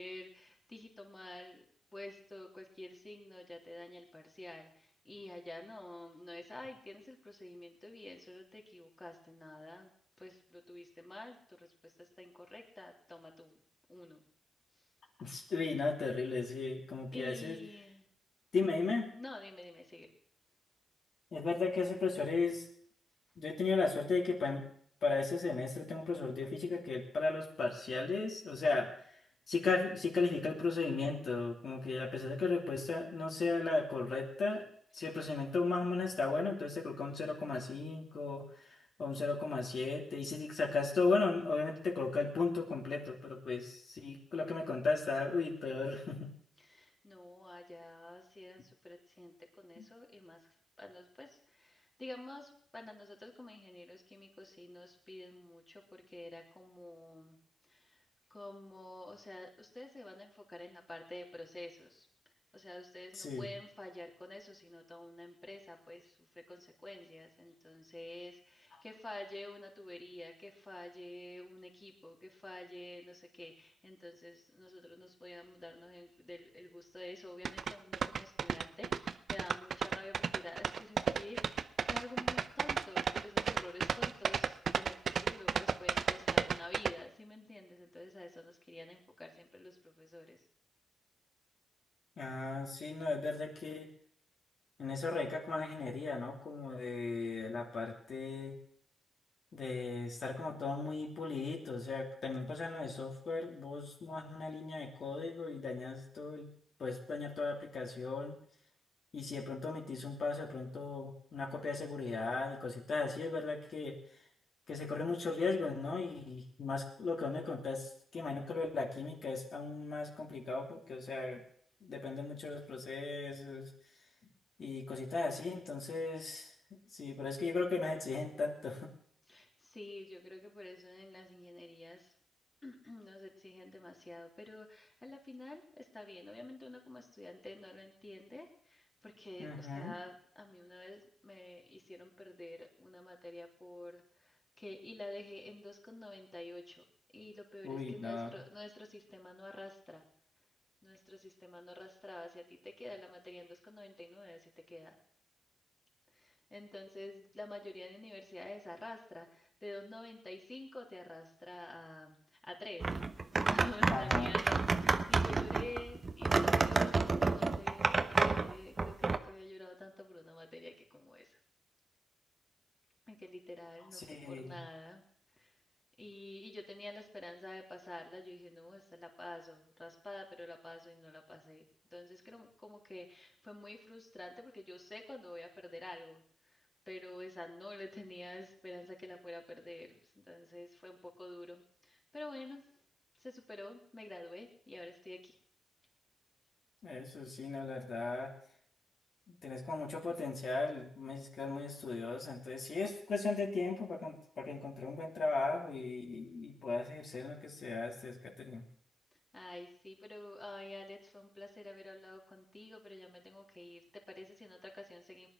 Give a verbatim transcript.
dígito mal puesto, cualquier signo ya te daña el parcial. Y allá no, no es, ay, tienes el procedimiento bien, solo te equivocaste, nada, pues lo tuviste mal, tu respuesta está incorrecta, toma tu uno. Uy, no, terrible, sí, como que a veces... Y... Dime, dime. No, dime, dime, sigue. Es verdad que ese profesor es... Yo he tenido la suerte de que para, para ese semestre tengo un profesor de física que para los parciales, o sea, sí, cal- sí califica el procedimiento, como que a pesar de que la respuesta no sea la correcta, si el procedimiento más o menos está bueno, entonces te coloca un cero coma cinco o un cero coma siete, y si sacas todo bueno, obviamente te coloca el punto completo, pero pues sí, lo que me contaste está, uy, peor. No, allá sí eran súper exigente con eso y más a los, pues, digamos, para nosotros como ingenieros químicos sí nos piden mucho porque era como, como, o sea, ustedes se van a enfocar en la parte de procesos. O sea, ustedes no Sí, pueden fallar con eso, sino toda una empresa pues sufre consecuencias. Entonces, que falle una tubería, que falle un equipo, que falle no sé qué. Entonces, nosotros nos podíamos darnos el, del- el gusto de eso. Obviamente, a uno como estudiante le da mucha rabia porque era, es que es es algo muy tonto, pero esos errores tontos en el futuro pues pueden costar una vida, ¿sí me entiendes? Entonces, a eso nos querían enfocar siempre los profesores. ah, sí, no, es verdad que en eso radica como la ingeniería, ¿no? Como de la parte de estar como todo muy pulidito, o sea, también pasa en lo de software, vos no haces una línea de código y dañas todo, el- puedes dañar toda la aplicación, y si de pronto omitís un paso, de pronto una copia de seguridad y cositas así, es verdad que, que se corren muchos riesgos, ¿no? Y más lo que vos me contás, que imagino que lo de la química es aún más complicado porque, o sea, depende mucho de los procesos y cositas así, entonces, sí, pero es que yo creo que no se exigen tanto. Sí, yo creo que por eso en las ingenierías nos exigen demasiado, pero a la final está bien. Obviamente uno como estudiante no lo entiende, porque, o Ujú. sea, a mí una vez me hicieron perder una materia por que y la dejé en dos coma noventa y ocho. Y ocho. Y lo peor es que Uy, nuestro no. nuestro sistema no arrastra. Nuestro sistema no arrastraba. Si a ti te queda la materia en dos coma noventa y nueve, así te queda. Entonces, la mayoría de universidades arrastra. De dos coma noventa y cinco te arrastra a, a tres. La mía Ajá. no. Y yo lloré y lloré. No sé, no sé, creo que nunca había llorado tanto por una materia que como esa. Que literal no fue por Sí. nada. Y, y yo tenía la esperanza de pasarla. Yo dije, no, esta la paso, raspada, pero la paso y no la pasé. Entonces, creo como que fue muy frustrante porque yo sé cuando voy a perder algo, pero esa no le tenía esperanza que la fuera a perder. Entonces fue un poco duro. Pero bueno, se superó, me gradué y ahora estoy aquí. Eso sí, no, la verdad, tienes como mucho potencial, me dices que eres muy estudiosa, entonces sí es cuestión de tiempo para, con- para que encontré un buen trabajo y, y puedas ejercer lo que estudiaste, Catherine. Ay, sí, pero, ay, Alex, fue un placer haber hablado contigo, pero ya me tengo que ir. ¿Te parece si en otra ocasión seguimos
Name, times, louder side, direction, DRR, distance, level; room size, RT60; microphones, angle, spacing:
voice 1, 0.0-1.6 1.9-9.9 10.2-13.6 13.9-14.2 14.7-14.8 17.1-18.1 19.1-20.1 46.6-57.4 57.6-58.0 58.3-90.5 129.3-132.1 132.6-146.8 147.1-150.0 150.8-155.0 156.1-163.0 163.4-171.4 173.1-175.0 175.3-175.6 176.0-192.6 193.2-195.4 209.3-215.3, left 1 dB, 20° left, 1 dB, 3.3 m, -50 dB
voice 2, 15.2-17.6 18.5-19.1 21.3-22.7 23.4-24.6 25.0-28.9 29.5-34.6 34.9-46.3 49.8-49.9 63.1-63.5 92.2-93.9 94.8-98.6 99.5-106.5 106.8-108.4 109.1-114.0 114.7-121.4 121.8-123.7 124.6-126.5 126.9-128.9 139.4-139.9 147.6-148.4 163.9-164.3 173.9-174.6 196.8-198.3 199.3-208.6, left 3 dB, 60° left, 0 dB, 3.1 m, -36 dB
sound 1, 77.5-86.9, right 6 dB, 60° right, 0.7 m, -32 dB
sound 2, 162.8-169.2, right 3 dB, 35° right, 1.1 m, -30 dB
19.0 x 10.5 x 6.3 m, 0.62 s
cardioid pair, 90°, 0 cm